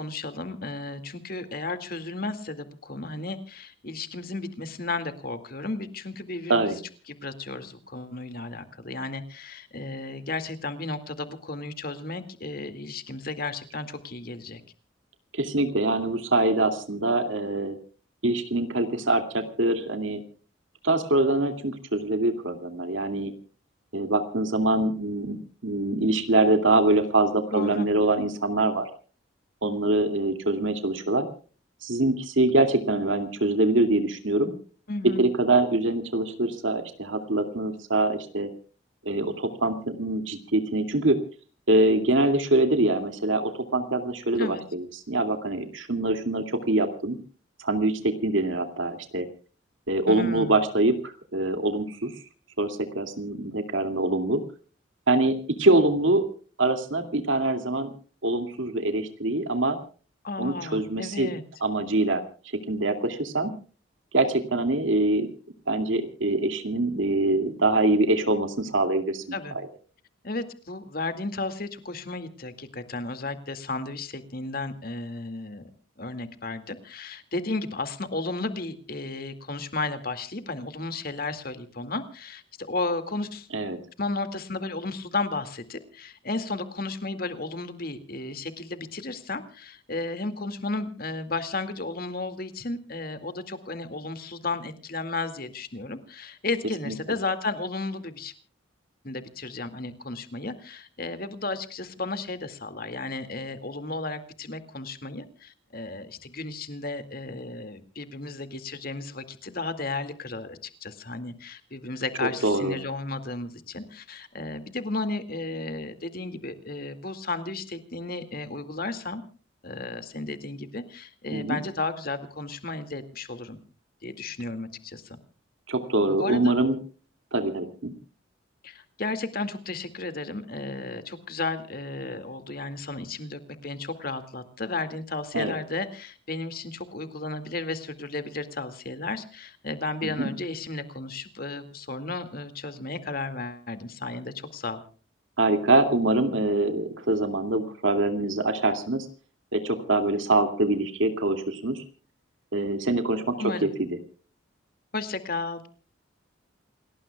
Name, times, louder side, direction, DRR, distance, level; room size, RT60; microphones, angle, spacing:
voice 1, 0.0-6.8 7.1-14.6 27.5-27.9 34.9-35.2 44.4-44.6 50.1-50.6 60.2-61.4 69.3-69.6 70.2-75.7 76.0-83.5 84.0-98.3 99.0-119.2 119.6-123.6 124.0-125.2 126.1-126.6 128.6-144.8 153.4-153.7 154.9-155.7, left 3 dB, 50° left, 9 dB, 2.2 m, -33 dB
voice 2, 15.3-17.8 18.2-20.2 20.8-23.3 23.9-25.4 25.6-28.9 29.6-31.3 31.8-34.5 35.2-38.5 39.0-41.2 41.7-47.2 47.6-49.3 49.9-52.2 52.6-54.4 55.1-56.3 56.6-57.9 58.2-59.8 60.4-61.3 61.6-62.2 62.7-63.5 64.1-65.3 65.7-69.2 83.5-83.8 96.9-97.0 112.2-112.8 121.3-121.6 125.7-126.8 127.3-127.9 135.3-135.5 140.0-140.3 145.4-149.1 149.5-151.8 152.5-153.4 153.8-153.9, right 2 dB, 80° right, 7 dB, 2.4 m, -24 dB
28.5 x 19.0 x 2.3 m, 0.39 s
head